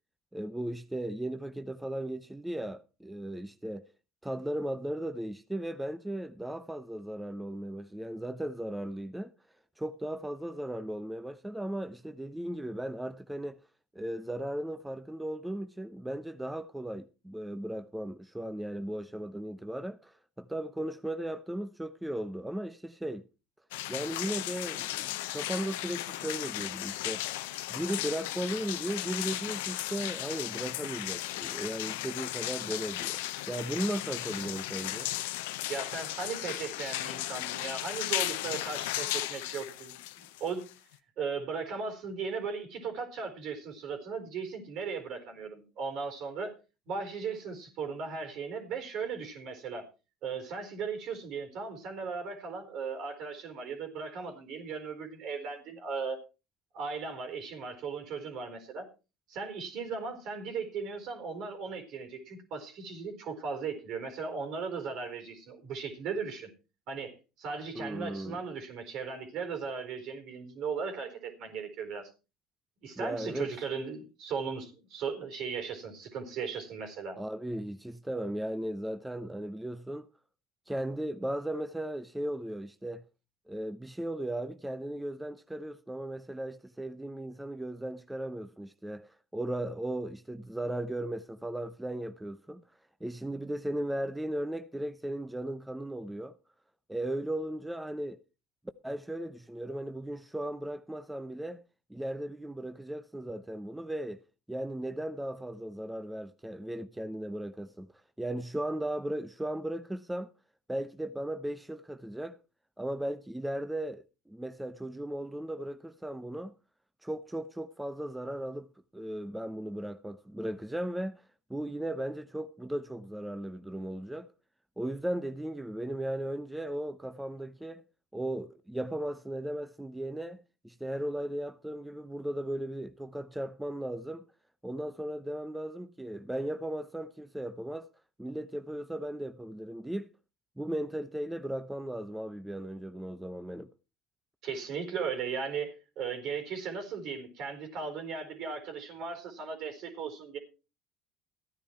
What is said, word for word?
E, bu işte yeni pakete falan geçildi ya, e, işte tadları madları da değişti ve bence daha fazla zararlı olmaya başladı. Yani zaten zararlıydı. Çok daha fazla zararlı olmaya başladı ama işte dediğin gibi ben artık hani e, zararının farkında olduğum için bence daha kolay e, bırakmam şu an, yani bu aşamadan itibaren. Hatta bu konuşmayı da yaptığımız çok iyi oldu. Ama işte şey, yani yine de kafamda sürekli şöyle diyordu işte. Biri bırakmalıyım diyor, biri de diyor ki işte hayır bırakamayacaksın. Yani istediğin kadar dene diyor. Ya bunu nasıl aşabilirim sence? Ya sen hani pes etmeyen bir insandın ya? Hani zorluklara karşı pes etmek yoktu? O e, bırakamazsın diyene böyle iki tokat çarpacaksın suratına. Diyeceksin ki nereye bırakamıyorum? Ondan sonra başlayacaksın sporuna, her şeyine. Ve şöyle düşün mesela. E, sen sigara içiyorsun diyelim, tamam mı? Seninle beraber kalan e, arkadaşların var. Ya da bırakamadın diyelim. Yarın öbür gün evlendin. E, ailen var, eşin var, çoluğun çocuğun var mesela. Sen içtiğin zaman sen bir etkileniyorsan onlar on etkilenecek. Çünkü pasif içicilik çok fazla etkiliyor. Mesela onlara da zarar vereceksin. Bu şekilde de düşün. Hani sadece kendin hmm. açısından da düşünme. Çevrendekilere de zarar vereceğini bilincinde olarak hareket etmen gerekiyor biraz. İster ya misin evet. çocukların solunum so, şey yaşasın, sıkıntısı yaşasın mesela? Abi hiç istemem. Yani zaten hani biliyorsun, kendi bazen mesela şey oluyor işte, e, bir şey oluyor abi, kendini gözden çıkarıyorsun ama mesela işte sevdiğin bir insanı gözden çıkaramıyorsun, işte ora, o işte zarar görmesin falan filan yapıyorsun. E şimdi bir de senin verdiğin örnek direkt senin canın kanın oluyor. E öyle olunca hani ben şöyle düşünüyorum, hani bugün şu an bırakmasam bile ileride bir gün bırakacaksın zaten bunu ve yani neden daha fazla zarar ver, ke- verip kendine bırakasın? Yani şu an daha bıra- şu an bırakırsam belki de bana beş yıl katacak ama belki ileride mesela çocuğum olduğunda bırakırsam bunu çok çok çok fazla zarar alıp e, ben bunu bırakmak bırakacağım ve bu yine bence çok, bu da çok zararlı bir durum olacak. O yüzden dediğin gibi benim yani önce o kafamdaki o yapamazsın edemezsin diyene işte her olayda yaptığım gibi burada da böyle bir tokat çarpmam lazım. Ondan sonra demem lazım ki ben yapamazsam kimse yapamaz. Millet yapıyorsa ben de yapabilirim deyip bu mentaliteyle bırakmam lazım abi bir an önce bunu o zaman benim. Kesinlikle öyle. Yani e, gerekirse nasıl diyeyim, kendi kaldığın yerde bir arkadaşın varsa sana destek olsun diye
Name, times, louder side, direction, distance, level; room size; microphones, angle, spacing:
voice 1, 0.3-3.9 4.2-9.3 9.8-13.6 13.9-23.3 23.9-27.3 27.7-33.2 33.5-35.1 67.7-68.4 73.0-73.5 77.2-80.1 80.7-83.0 83.5-92.6 93.0-96.4 96.9-98.2 98.8-101.6 101.9-104.2 104.5-107.9 108.2-110.3 110.7-112.4 112.8-116.5 117.0-121.2 121.5-124.3 124.8-127.8 128.1-134.2 134.6-137.9 138.2-140.1 140.6-143.7, right 1 dB, 5° right, 0.8 m, -36 dB
Water falling in mine, 23.7-41.0, left 16 dB, 85° left, 0.7 m, -36 dB
voice 2, 35.7-40.6 41.2-46.5 46.9-49.9 50.2-56.2 56.7-58.9 59.3-66.5 66.9-72.1 72.8-77.2 144.4-150.4, right 5 dB, 65° right, 4.2 m, -37 dB
14.0 x 9.9 x 4.4 m
hypercardioid pair, 75°, 0 cm